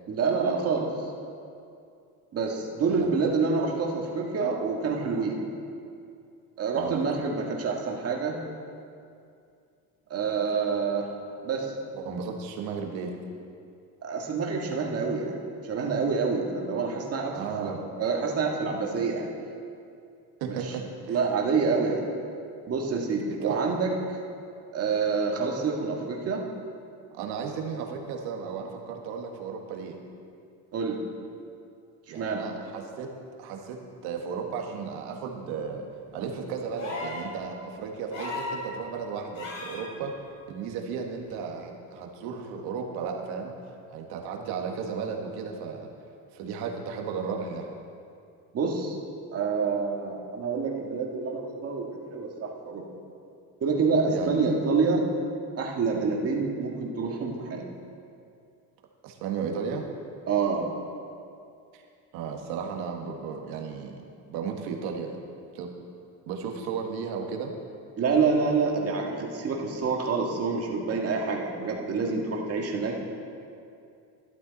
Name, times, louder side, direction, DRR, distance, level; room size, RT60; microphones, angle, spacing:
voice 1, 0.1-0.9 2.3-5.4 6.6-8.4 10.1-11.1 11.4-11.7 14.0-15.4 15.7-17.4 17.6-17.7 18.0-19.3 20.5-20.6 21.1-22.0 22.7-23.9 24.7-26.4 30.7-31.0 32.2-32.4 48.5-49.0 49.3-52.8 53.6-55.0 55.6-57.6 60.3-60.7 68.0-73.0, right 4 dB, 40° right, 0 dB, 1.9 m, -27 dB
voice 2, 6.7-7.0 11.9-13.2 17.3-17.8 20.4-21.2 23.3-23.6 27.1-30.0 32.1-33.1 33.4-40.1 40.5-43.6 43.9-45.9 46.3-47.7 54.1-54.6 59.0-59.9 61.7-61.8 62.1-65.2 65.5-65.7 66.3-67.6, right 6 dB, 80° right, 2 dB, 1.7 m, -34 dB
sound 1, 36.8-37.3 38.1-38.6 39.3-39.8 41.3-41.4, left 3 dB, 45° left, 3.4 m, -35 dB
12.5 x 11.5 x 4.1 m, 2.5 s
cardioid pair, 125°, 37 cm